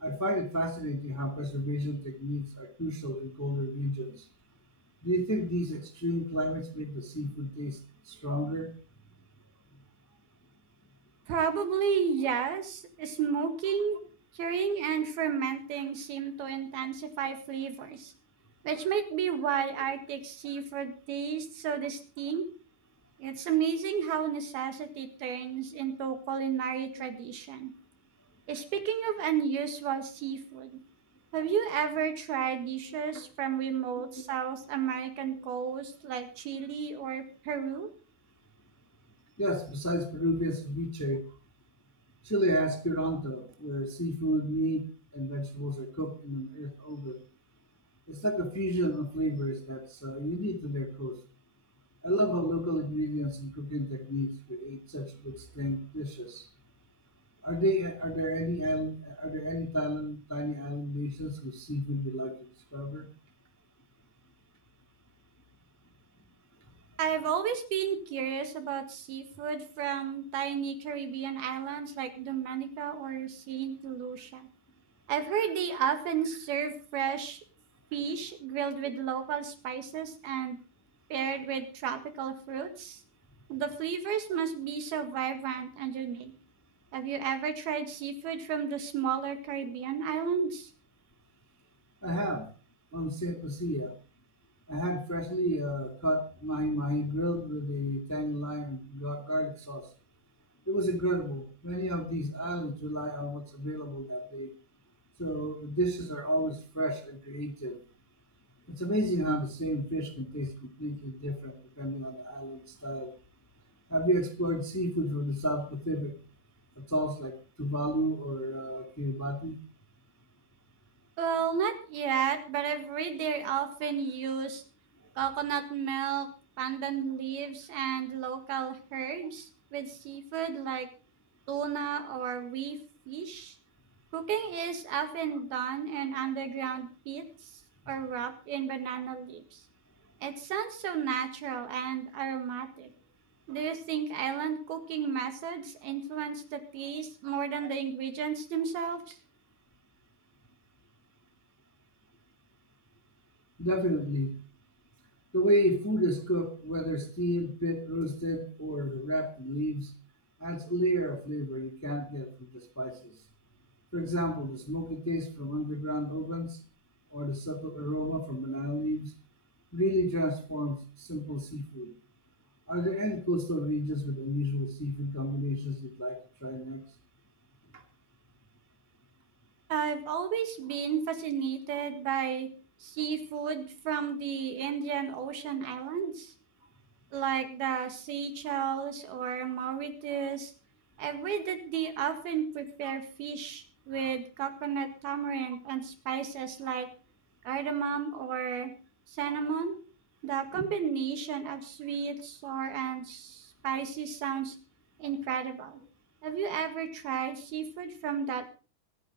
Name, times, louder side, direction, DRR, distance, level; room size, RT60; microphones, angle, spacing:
voice 1, 0.0-4.2 5.0-7.8 8.1-8.7 27.0-27.2 33.1-33.2 34.8-34.9 39.4-41.2 42.2-47.2 48.1-51.2 52.0-56.5 57.4-63.1 92.0-92.5 92.9-93.9 94.7-99.9 100.7-104.5 105.2-107.8 108.7-113.1 113.9-116.2 116.8-119.6 153.6-154.3 155.3-159.9 160.4-163.1 163.9-166.6 167.1-169.1 169.7-171.9 172.7-176.8 200.5-200.6, equal, 10° left, 4 dB, 0.8 m, -31 dB
voice 2, 11.3-14.1 14.4-18.1 18.6-22.5 23.2-27.7 28.5-30.8 31.3-37.9 67.0-74.5 75.1-77.4 77.9-80.6 81.1-83.0 83.5-86.3 86.9-90.7 121.2-124.6 125.2-126.3 126.6-130.9 131.5-132.8 133.1-133.6 134.1-137.5 137.9-139.6 140.2-142.9 143.5-149.2 179.7-182.5 182.8-186.3 187.1-190.5 191.0-196.9 197.5-198.7 199.1-199.8 200.2-204.6 205.0-205.8 206.2-208.5, right 7 dB, 80° right, 8 dB, 3.7 m, -32 dB
25.5 x 9.4 x 3.7 m, 0.34 s
omnidirectional pair, 4.4 m